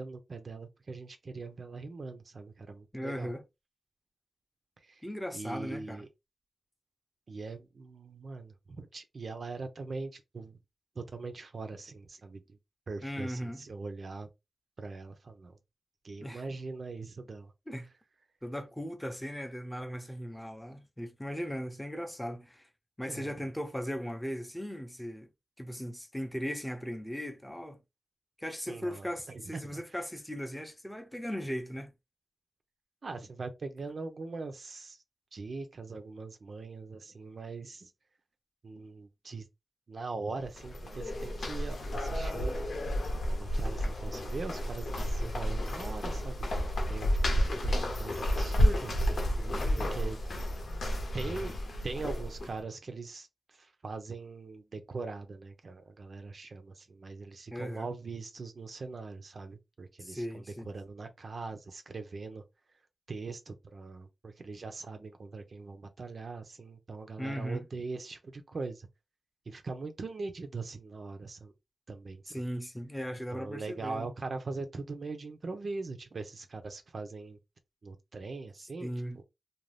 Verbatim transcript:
no pé dela porque a gente queria ver ela rimando, sabe? Que era muito legal. Aham. Que engraçado, né, cara? E, e é, mano, e ela era também, tipo, totalmente fora, assim, sabe? De perfil, assim, Uhum. se eu olhar pra ela e falar, não, ninguém imagina isso dela. Toda culta assim, né? Do nada começa a rimar lá. Eu fico imaginando, isso é engraçado. Mas você já É, tentou fazer alguma vez assim? Você, tipo assim, você tem interesse em aprender e tal? Que acho que se for ficar, não. se, se você ficar assistindo assim, acho que você vai pegando jeito, né? Ah, você vai pegando algumas dicas, algumas manhas, assim, mas hum, de, na hora, assim, porque você tem que assistir o que elas tentam se ver, os caras desenrolando na hora, sabe? Tem um absurdo, porque tem, tem alguns caras que eles fazem decorada, né? Que a a galera chama assim, mas eles ficam mal Aham. vistos no cenário, sabe? Porque eles ficam Sim, sim. decorando na casa, escrevendo texto pra, porque eles já sabem contra quem vão batalhar, assim, então a galera Uhum. odeia esse tipo de coisa. E fica muito nítido assim na hora, sabe? Também, sabe? Sim, sim. É, acho que dá pra O legal é perceber. o cara fazer tudo meio de improviso, tipo esses caras que fazem no trem, assim, Sim. tipo.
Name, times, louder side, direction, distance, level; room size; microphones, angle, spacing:
voice 1, 0.0-3.3 4.8-5.0 5.3-6.1 7.3-10.6 11.0-12.6 12.9-14.3 14.8-15.6 16.0-17.5 23.0-23.4 28.7-29.8 33.0-35.0 35.3-37.9 38.6-39.5 39.9-42.6 43.3-48.9 49.3-49.4 49.7-50.2 51.1-51.5 51.8-62.4 63.1-68.9 69.5-71.5 71.9-72.4 73.3-77.4 77.8-79.2, right 3 dB, 60° right, 0.5 m, -41 dB
voice 2, 2.9-3.4 5.0-6.0 13.0-13.6 16.2-16.4 17.7-17.9 18.4-22.7 23.0-25.3 25.6-27.8 28.4-31.9 49.4-49.9 57.5-57.9 60.0-60.7 67.2-67.7 72.3-74.1 78.8-79.2, equal, 10° left, 0.6 m, -38 dB
sound 1, 40.4-52.5, equal, 90° left, 0.8 m, -31 dB
2.5 x 2.2 x 3.2 m
wide cardioid pair, 110°, 0 cm